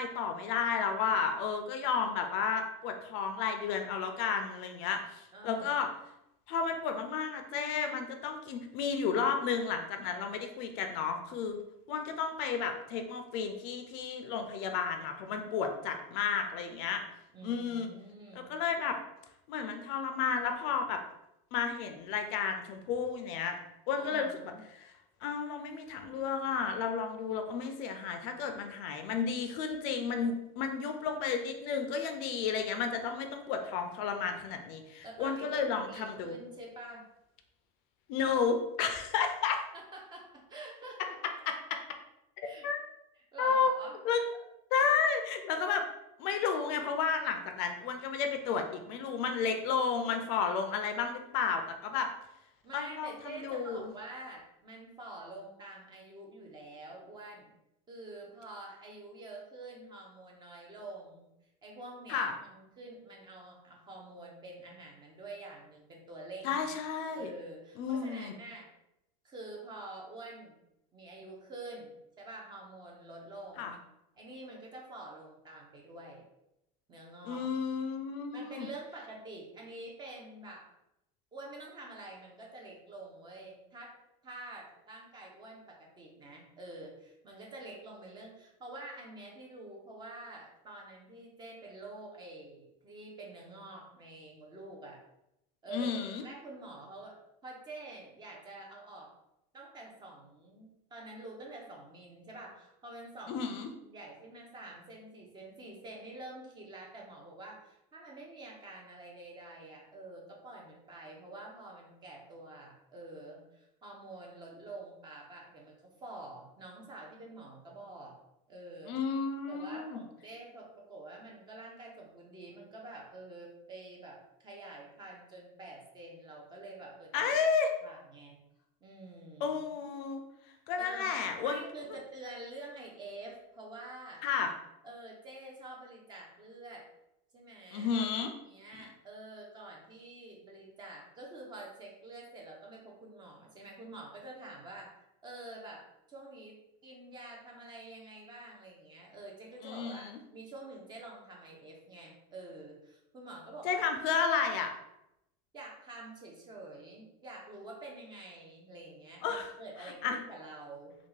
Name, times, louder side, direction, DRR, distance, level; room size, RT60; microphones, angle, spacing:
voice 1, 0.0-5.9 6.5-11.6 11.9-17.0 17.4-17.9 18.3-19.0 19.5-21.0 21.5-23.6 23.9-24.9 25.2-36.3 38.1-39.6 41.2-41.8 42.4-42.8 43.4-43.7 44.0-44.2 44.7-45.9 46.2-52.1 52.7-53.8 62.1-62.3 66.4-67.3 67.8-68.4 73.6-73.7 77.2-78.7 95.7-96.2 103.3-103.7 118.9-120.0 127.1-127.7 129.4-130.2 130.7-131.6 134.2-134.5 137.7-138.3 138.7-138.9 149.6-150.2 153.6-154.7 159.2-159.5 159.8-160.2, left 6 dB, 60° left, 6 dB, 0.5 m, -32 dB
voice 2, 5.3-5.8 17.3-18.5 24.0-24.6 35.0-37.1 39.7-41.0 41.4-41.5 42.4-42.7 43.1-44.0 52.6-57.5 57.9-61.3 61.6-66.6 67.1-68.7 69.2-70.6 70.9-73.8 74.1-76.2 76.9-77.4 78.3-80.7 81.3-83.9 84.2-95.0 95.6-96.0 96.2-97.2 97.4-99.1 99.5-103.4 103.8-115.7 116.0-118.2 118.5-118.9 119.5-127.2 127.8-128.4 128.8-129.6 130.8-131.1 131.4-134.2 134.8-136.8 137.3-138.1 138.4-150.1 150.3-153.9 155.5-160.9, right 2 dB, 25° right, -1 dB, 0.8 m, -47 dB
3.4 x 2.4 x 3.1 m, 0.84 s
supercardioid pair, 140°, 19 cm